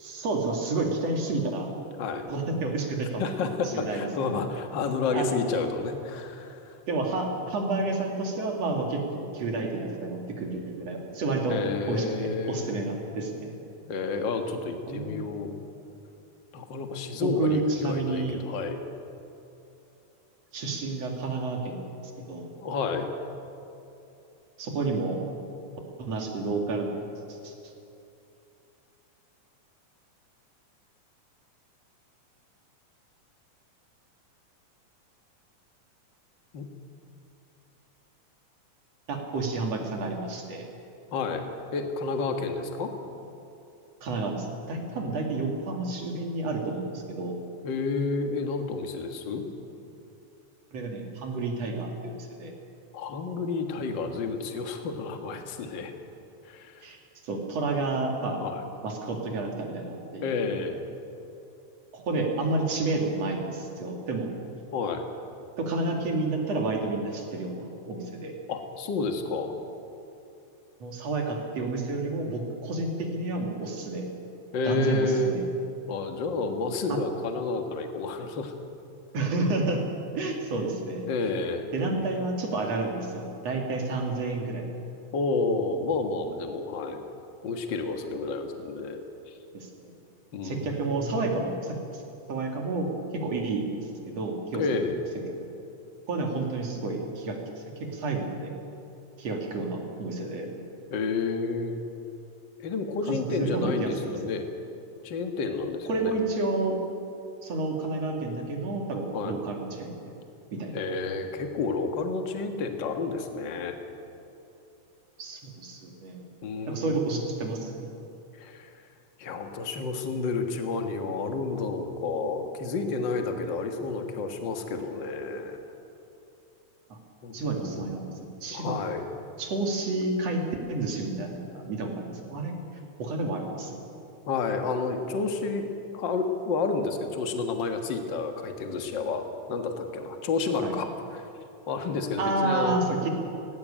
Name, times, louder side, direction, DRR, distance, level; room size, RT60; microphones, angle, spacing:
voice 1, 0.0-1.7 2.3-3.2 3.6-4.4 5.1-5.3 6.9-11.6 11.9-13.6 14.9-15.2 17.2-18.4 20.5-21.9 22.3-22.5 24.6-25.2 26.0-26.9 27.3-27.7 39.1-40.7 44.0-47.3 50.7-52.5 56.8-58.4 58.8-60.5 61.9-64.3 65.6-68.3 70.8-74.0 74.6-75.4 76.9-77.0 79.1-79.8 80.1-81.1 81.7-84.6 89.5-89.9 90.4-92.0 92.3-92.9 93.1-93.7 94.0-94.6 96.1-97.4 97.9-98.5 99.2-100.5 103.1-104.1 105.9-106.8 107.4-110.1 110.5-110.7 115.2-116.2 116.7-117.7 126.9-127.0 127.3-128.1 128.4-128.8 129.4-130.4 130.7-132.5 133.0-133.8 140.6-140.7 142.2-143.1, right 3 dB, 55° right, 1 dB, 3.3 m, -30 dB
voice 2, 3.2-6.8 11.5-12.8 13.9-15.5 16.5-18.8 22.6-23.1 36.5-36.7 41.1-41.5 41.7-42.9 47.6-49.4 52.9-55.9 56.5-56.8 58.4-58.6 60.2-60.8 64.7-65.1 68.5-69.5 74.5-75.4 75.9-78.5 81.1-81.7 85.1-87.0 87.4-89.3 90.3-91.4 94.5-95.0 100.9-101.8 102.6-104.5 105.0-106.1 109.1-109.4 110.7-113.8 116.4-117.4 118.4-118.7 119.2-125.6 127.2-127.9 128.5-129.1 134.3-135.7 135.9-141.3 141.7-142.8, left 4 dB, 45° left, 5 dB, 1.8 m, -30 dB
18.0 x 16.5 x 8.7 m, 2.7 s
omnidirectional pair, 3.5 m